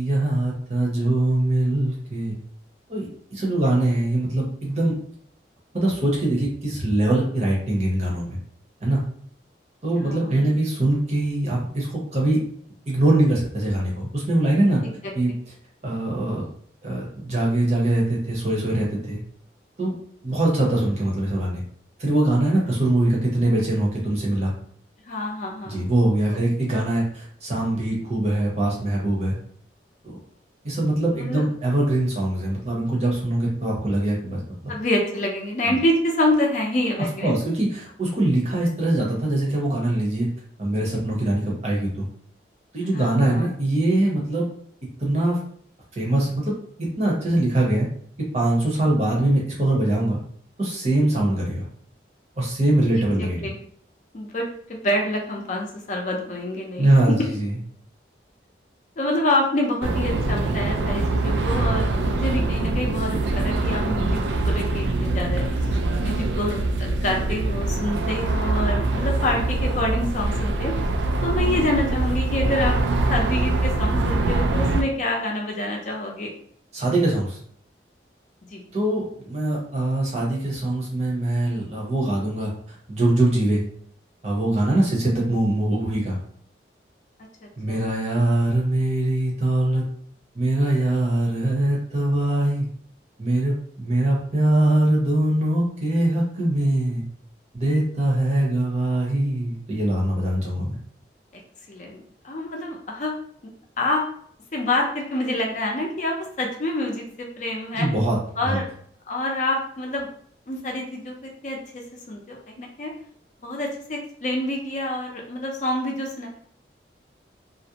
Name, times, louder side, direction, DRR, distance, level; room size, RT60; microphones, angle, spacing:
voice 1, 0.0-2.4 2.9-5.0 5.7-8.4 8.8-9.0 9.8-12.4 12.9-14.8 15.1-15.3 15.8-16.4 16.8-19.2 19.8-19.9 20.2-21.6 22.0-24.5 25.6-29.4 30.0-30.2 30.6-34.7 35.7-35.8 37.2-40.3 40.6-42.1 42.7-44.5 45.0-45.4 45.9-47.9 48.3-50.2 50.6-51.7 52.4-53.5 56.8-57.5 76.7-77.4 78.7-82.5 82.9-83.6 84.2-86.2 87.6-89.8 90.3-92.7 93.2-97.0 97.5-100.8 107.7-108.6, right 1 dB, 35° right, -3 dB, 0.7 m, -22 dB
voice 2, 10.0-10.6 14.8-14.9 15.3-15.4 25.1-25.8 26.3-26.4 31.1-31.4 34.7-37.3 42.9-43.4 52.9-53.6 54.1-56.9 59.0-65.7 66.0-70.7 71.2-72.8 73.1-76.3 78.5-78.6 87.4-87.5 101.7-103.1 103.8-104.0 104.5-107.9 108.4-108.6 109.1-110.1 110.5-111.6 112.1-112.9 113.4-116.3, left 1 dB, 45° left, -1 dB, 0.5 m, -27 dB
sound 1, 59.8-74.8, right 2 dB, 75° right, 0.3 m, -23 dB
2.5 x 2.0 x 2.7 m, 0.62 s
head